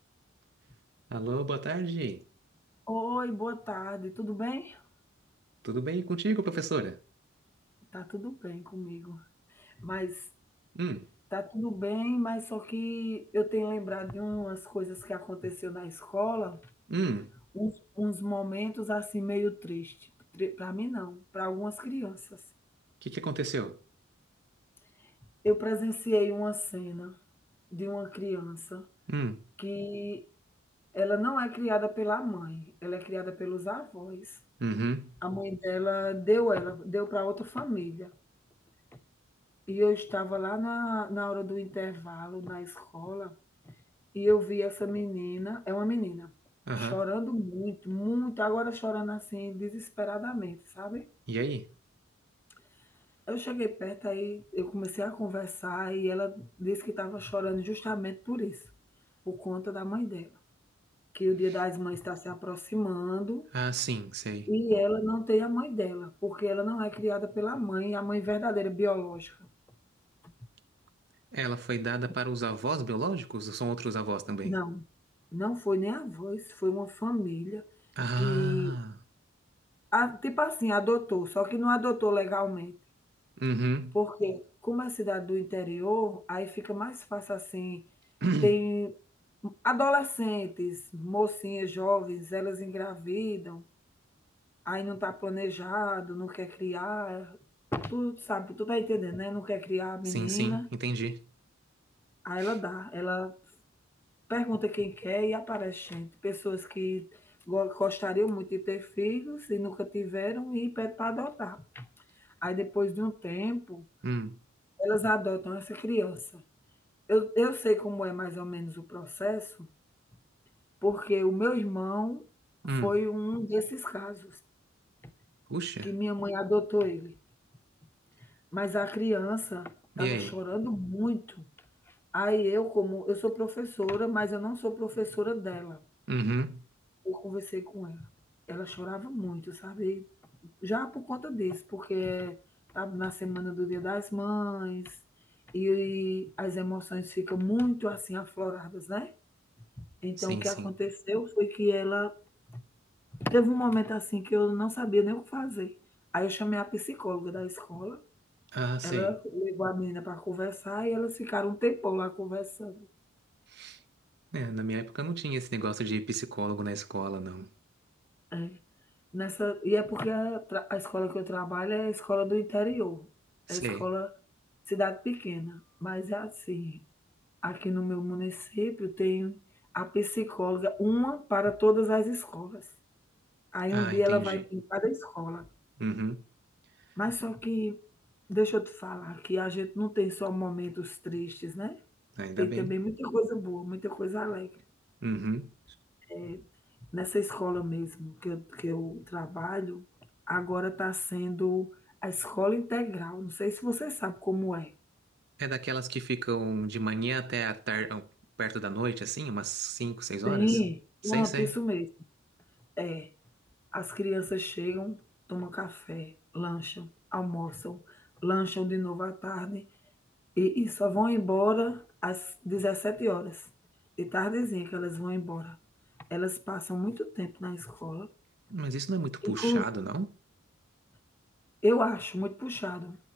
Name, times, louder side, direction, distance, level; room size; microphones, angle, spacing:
voice 1, 1.1-2.2 5.6-7.0 10.7-11.1 16.9-17.3 23.0-23.8 29.1-29.4 34.6-35.1 46.7-47.0 51.3-51.7 63.5-64.5 71.3-74.6 78.0-79.0 83.4-84.0 88.2-88.5 100.1-101.2 102.4-102.6 114.0-114.4 122.6-122.9 125.5-125.9 130.0-130.3 136.1-136.6 150.2-150.7 157.7-157.8 158.5-159.1 163.5-163.8 164.3-167.5 173.5-173.8 183.7-184.4 185.8-186.2 192.2-192.7 195.0-195.5 205.4-208.1 208.4-210.6 211.1-211.5 228.5-230.1, right 3 dB, 55° right, 0.9 m, -32 dB
voice 2, 2.9-4.8 7.9-9.2 9.6-10.2 11.3-16.6 17.5-19.9 20.3-22.2 25.4-27.2 27.7-28.9 29.6-30.2 30.9-34.3 35.2-38.1 39.7-43.3 44.1-46.3 46.8-51.1 53.3-58.6 59.3-60.3 61.1-63.5 64.5-69.3 74.4-74.8 75.3-77.6 78.2-78.7 79.9-82.8 83.9-87.8 88.4-88.9 89.4-93.6 94.7-97.4 97.7-100.7 102.2-103.3 104.3-107.1 107.5-111.9 112.4-113.8 114.8-116.4 117.1-119.7 120.8-122.3 122.8-124.4 125.8-127.1 128.5-129.7 130.0-131.5 132.1-135.8 137.0-138.1 138.5-140.0 140.6-142.4 142.7-144.9 145.5-149.1 149.8-152.1 152.5-152.6 153.2-155.7 156.1-158.0 158.8-162.9 168.3-168.6 169.1-173.1 173.5-174.1 174.7-176.8 177.4-179.4 179.7-182.6 183.5-185.5 187.0-187.8 188.3-191.8 192.4-194.5 196.1-196.4 196.9-199.8 200.3-201.7 202.0-204.7 210.3-211.9 212.8-213.1 213.7-215.0 215.3-218.0 218.2-219.7 220.4-223.5 224.0-225.6 226.1-228.1 229.2-229.6 231.6-233.0, left 1 dB, 10° left, 0.8 m, -31 dB
11.0 x 9.9 x 4.5 m
head